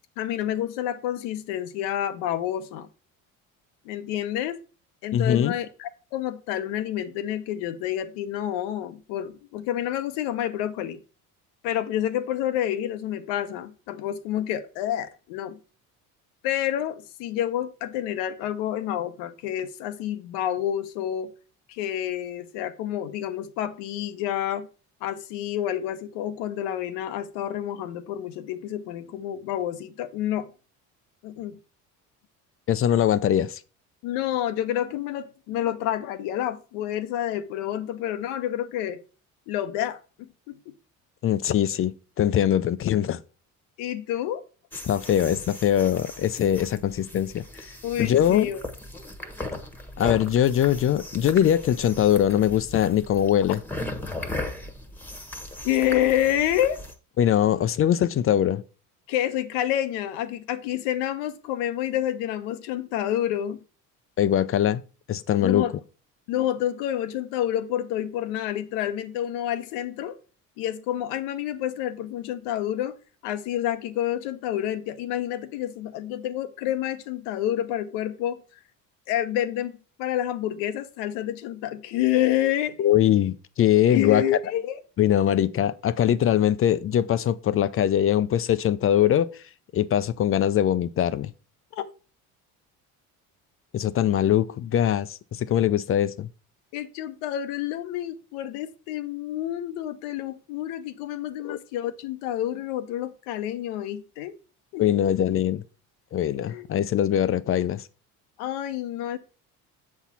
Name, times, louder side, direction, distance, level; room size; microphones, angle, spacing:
voice 1, 0.2-2.9 3.9-4.6 5.0-11.0 11.6-15.6 16.4-21.4 21.7-24.7 25.0-30.5 31.2-31.6 34.0-39.0 39.5-40.6 43.8-44.4 47.8-48.6 55.6-56.8 59.1-63.6 65.4-65.7 66.3-70.2 70.6-78.4 79.1-79.7 80.0-82.8 83.9-84.8 91.7-91.9 96.7-104.3 104.7-105.1 106.5-106.7 108.4-109.2, left 11 dB, 75° left, 0.7 m, -28 dB
voice 2, 5.1-5.5 32.7-33.6 41.2-43.2 44.8-47.7 48.0-48.5 50.0-53.6 57.2-58.6 64.2-64.8 65.1-65.7 82.8-84.2 85.0-89.3 89.7-91.3 93.7-96.3 101.4-101.6 104.8-105.6 106.1-107.9, left 10 dB, 35° left, 0.4 m, -22 dB
sound 1, 44.7-56.9, left 1 dB, 5° left, 1.1 m, -38 dB
6.9 x 4.3 x 4.1 m
hypercardioid pair, 70°, 41 cm